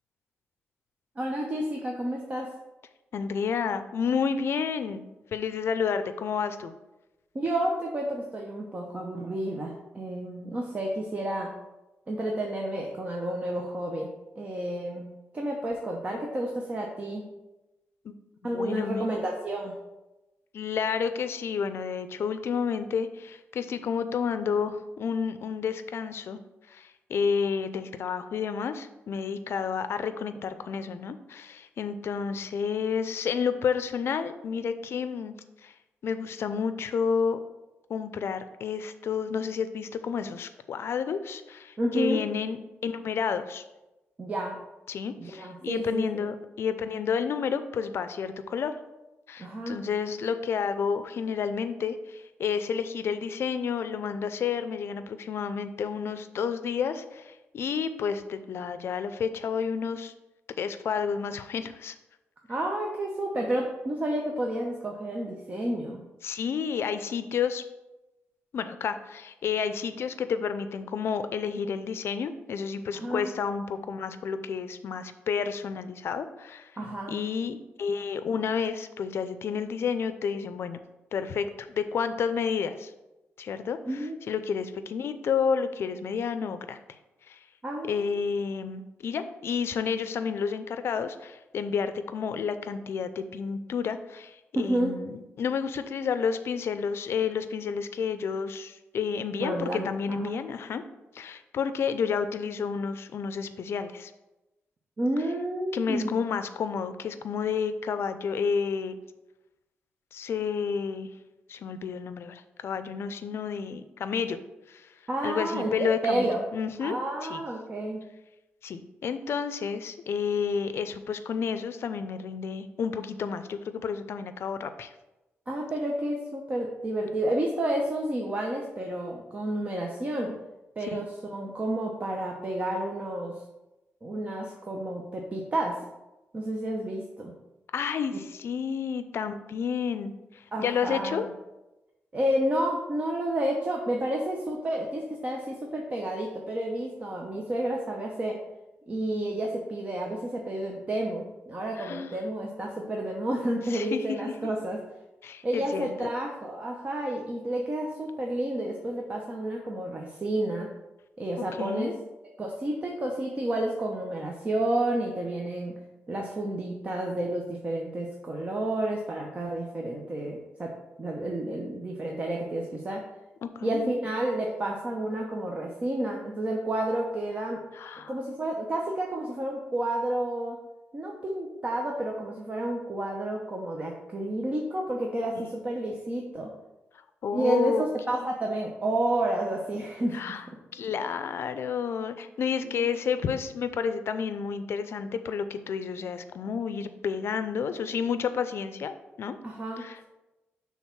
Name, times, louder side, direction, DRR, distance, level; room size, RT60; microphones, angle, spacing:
voice 1, 1.2-2.5 7.3-11.5 12.1-14.1 14.4-15.1 15.3-17.3 18.4-19.7 41.8-42.2 44.2-44.6 45.2-46.3 49.4-49.8 62.5-66.0 72.9-73.3 76.8-77.2 83.9-84.2 87.6-88.1 94.6-95.0 99.4-100.4 105.0-106.2 115.1-116.4 116.8-118.0 125.5-130.3 130.8-133.4 134.0-135.8 136.3-137.3 140.5-141.3 142.1-148.4 148.9-154.8 155.4-160.7 161.2-161.9 162.4-165.7 166.1-170.7 171.0-173.0 173.6-177.6 178.1-180.6 180.9-186.5 187.3-190.4 192.6-192.9 199.4-200.0, right 1 dB, 30° right, 0 dB, 0.8 m, -30 dB
voice 2, 3.1-5.0 5.3-6.7 18.0-18.1 18.4-19.0 20.5-26.4 26.7-35.3 35.6-35.7 36.0-37.4 37.9-43.6 44.9-48.8 49.3-60.1 60.6-61.9 66.2-67.6 68.5-76.7 77.1-80.8 81.1-82.9 83.4-86.8 87.3-87.4 87.9-100.8 101.1-104.1 105.7-109.0 110.1-111.1 111.5-114.4 114.7-114.9 115.2-117.4 118.6-124.9 130.8-131.0 137.7-141.3 151.8-152.2 153.7-154.2 154.4-154.5 155.2-156.1 161.4-162.0 173.4-173.9 177.7-178.1 185.3-185.5 187.2-187.9 188.1-188.3 190.1-190.4 190.7-199.4 199.8-200.0, left 6 dB, 65° left, 10 dB, 0.5 m, -30 dB
6.3 x 3.5 x 5.8 m, 1.0 s
cardioid pair, 120°, 5 cm